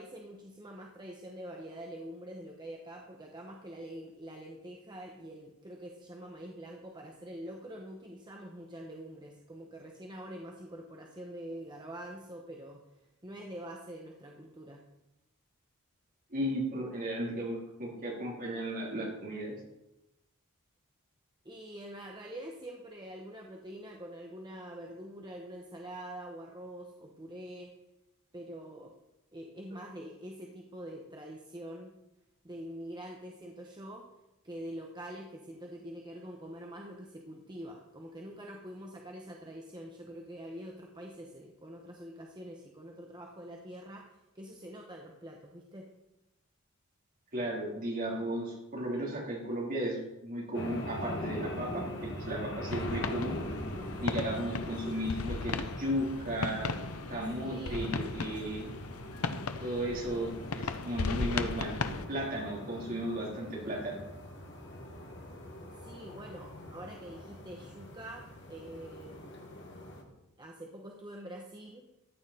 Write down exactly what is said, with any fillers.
hay muchísima más tradición de variedad de legumbres de lo que hay acá, porque acá más que la, la lenteja y el, creo que se llama maíz blanco para hacer el locro, no utilizamos muchas legumbres, como que recién ahora hay más incorporación de garbanzo, pero no es de base de nuestra cultura. Y por lo general, ¿qué, qué acompañan la, las comidas? Y en la realidad es siempre alguna proteína con alguna verdura, alguna ensalada o arroz o puré, pero eh, es más de ese tipo de tradición de inmigrantes, siento yo, que de locales, que siento que tiene que ver con comer más lo que se cultiva. Como que nunca nos pudimos sacar esa tradición. Yo creo que había otros países eh, con otras ubicaciones y con otro trabajo de la tierra, que eso se nota en los platos, ¿viste? Claro, digamos, por lo menos acá en Colombia es muy común, aparte de la papa, que pues la papa sí es muy común, digamos, consumir lo que es yuca, camote, Sí, eh, todo eso es como muy normal. Plátano, consumimos bastante plátano. sí, bueno, ahora que dijiste yuca, eh, hace poco estuve en Brasil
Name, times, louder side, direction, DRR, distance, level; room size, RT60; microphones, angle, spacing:
voice 1, 0.0-12.8 13.2-14.8 21.4-27.7 28.3-28.9 29.3-31.9 32.4-34.0 34.4-45.9 53.7-54.1 57.4-58.0 63.3-64.0 65.8-69.3 70.4-71.8, right 1 dB, 20° right, 0 dB, 1.0 m, -45 dB
voice 2, 16.3-19.6 47.3-53.4 54.0-56.7 57.1-58.7 59.6-61.8 62.1-64.0, right 1 dB, 40° right, -3 dB, 3.5 m, -35 dB
sound 1, 50.5-70.0, left 1 dB, 55° left, 2.2 m, -43 dB
sound 2, 52.7-62.1, left 4 dB, 80° left, 0.8 m, -37 dB
14.0 x 8.8 x 4.3 m, 0.94 s
head